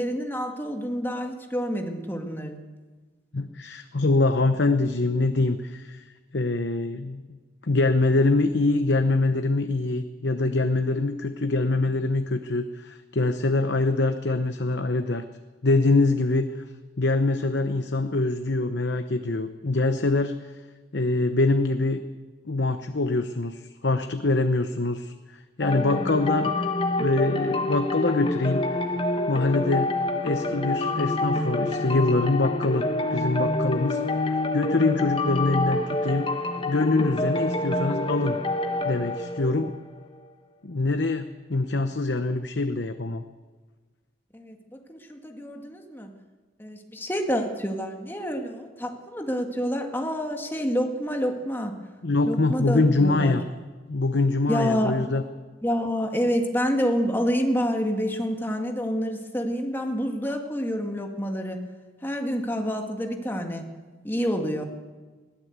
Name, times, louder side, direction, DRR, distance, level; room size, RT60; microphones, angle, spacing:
voice 1, 0.0-2.6 44.3-46.1 46.6-51.8 52.3-53.4 54.5-54.9 55.6-61.6 62.0-63.6 64.0-64.6, equal, 10° left, 3 dB, 2.0 m, -28 dB
voice 2, 3.3-6.0 6.3-7.4 7.6-15.2 15.6-16.5 17.0-20.3 20.9-22.0 22.5-25.1 25.6-26.5 27.0-28.6 29.3-30.0 30.2-34.0 34.5-36.3 36.7-38.4 38.8-39.7 40.6-43.2 52.0-53.4 53.9-55.2, left 2 dB, 65° left, 8 dB, 0.9 m, -24 dB
Trap rap hiphop vibe loop, 25.6-40.1, left 2 dB, 25° left, 1.4 m, -27 dB
21.5 x 15.5 x 8.2 m, 1.3 s
head